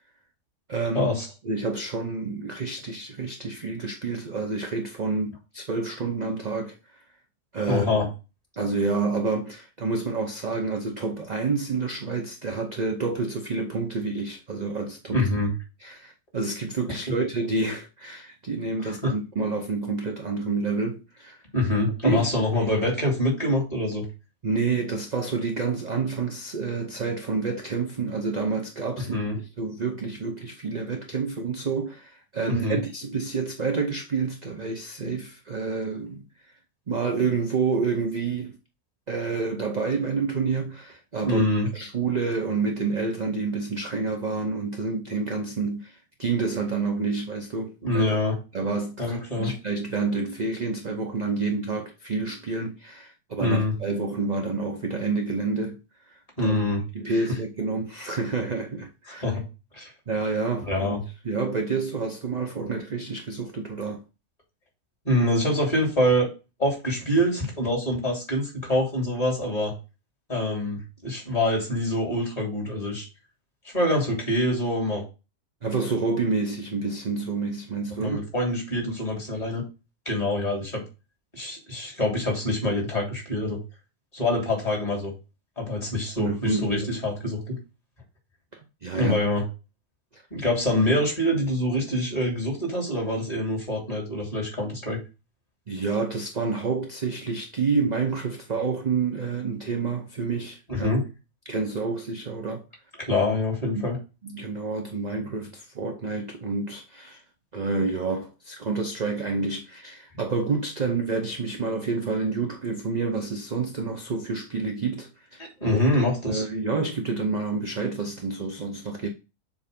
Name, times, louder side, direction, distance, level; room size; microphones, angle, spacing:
voice 1, 0.7-1.1 1.4-7.0 7.5-8.0 8.5-15.2 15.8-21.4 22.0-22.3 24.4-29.2 29.6-36.2 36.9-38.6 39.1-41.4 41.7-48.2 48.5-55.8 56.1-56.6 56.9-59.2 60.1-61.0 61.2-64.0 75.6-78.2 86.2-86.9 88.5-89.2 90.1-90.2 95.7-100.9 101.4-102.6 103.8-103.9 104.2-107.2 107.5-115.4 115.7-115.8 116.3-119.1, right 4 dB, 40° right, 0.6 m, -28 dB
voice 2, 7.7-8.1 15.1-15.5 17.1-17.2 18.8-19.1 21.5-24.0 29.1-29.3 32.6-32.8 41.2-41.7 47.8-48.4 49.0-49.5 53.4-53.7 56.4-56.8 59.1-59.4 59.7-59.9 60.6-61.0 65.0-66.3 66.6-69.7 70.3-73.1 73.7-75.0 78.0-79.6 80.1-80.8 81.3-83.6 84.1-85.1 85.6-87.6 88.9-89.4 90.3-95.0 100.7-101.0 103.1-104.0 115.4-116.4, left 1 dB, 25° left, 2.4 m, -25 dB
7.2 x 2.8 x 5.1 m
omnidirectional pair, 1.7 m